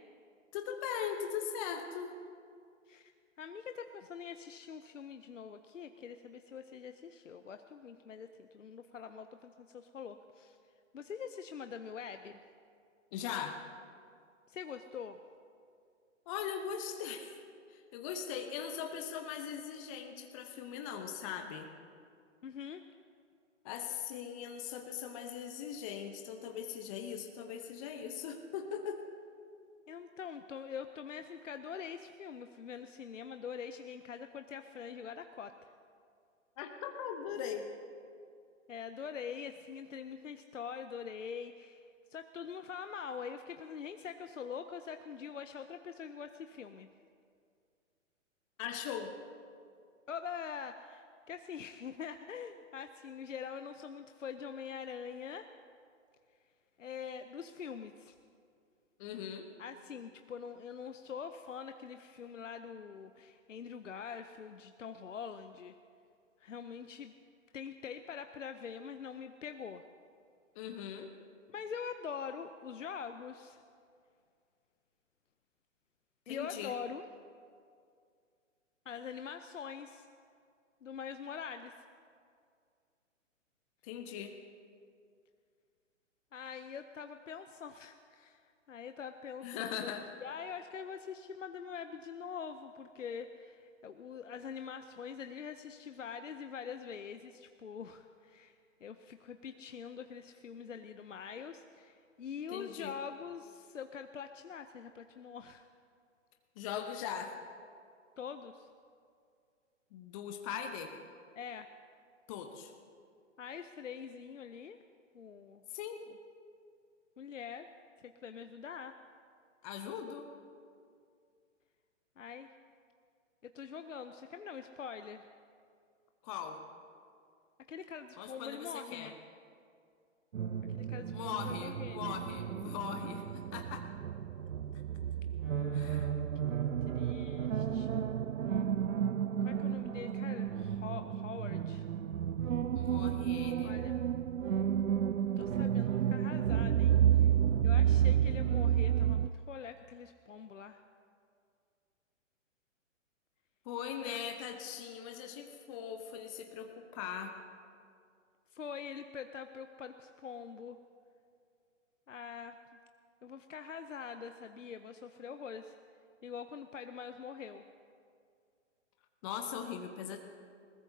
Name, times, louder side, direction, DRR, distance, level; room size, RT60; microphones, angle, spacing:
voice 1, 0.5-2.1 13.1-13.6 16.3-17.4 17.7-21.7 23.6-29.0 36.6-37.7 48.6-49.1 59.0-59.5 70.5-71.1 76.3-76.8 83.8-84.3 89.4-90.0 102.5-102.9 106.6-107.3 109.9-111.0 112.3-112.7 115.7-116.0 119.6-120.3 126.2-126.6 128.2-129.1 131.1-133.9 135.7-136.1 142.7-143.8 153.6-157.3 169.2-170.2, left 8 dB, 25° left, 5 dB, 0.9 m, -40 dB
voice 2, 3.4-10.6 10.9-12.4 14.5-15.2 22.4-22.8 29.9-35.7 38.7-46.9 50.1-55.5 56.8-58.2 59.6-65.8 66.4-67.1 67.5-69.8 71.5-73.6 76.3-77.1 78.9-80.1 80.8-81.7 86.3-89.9 90.2-98.6 98.8-105.7 108.2-108.7 111.4-111.7 113.4-114.8 115.1-115.6 117.2-117.7 118.0-119.0 122.2-122.5 123.4-125.3 127.7-129.1 130.7-132.2 135.4-136.2 136.9-138.1 139.4-141.8 143.6-144.0 145.4-147.3 147.6-150.8 154.0-154.3 158.5-160.8 162.1-162.6 163.2-165.8 166.2-167.6, left 7 dB, 70° left, 8 dB, 0.7 m, -44 dB
sound 1, 130.3-149.3, right 9 dB, 80° right, 0.5 m, -31 dB
21.0 x 20.0 x 2.8 m, 2.3 s
figure-of-eight pair, 125°, 39 cm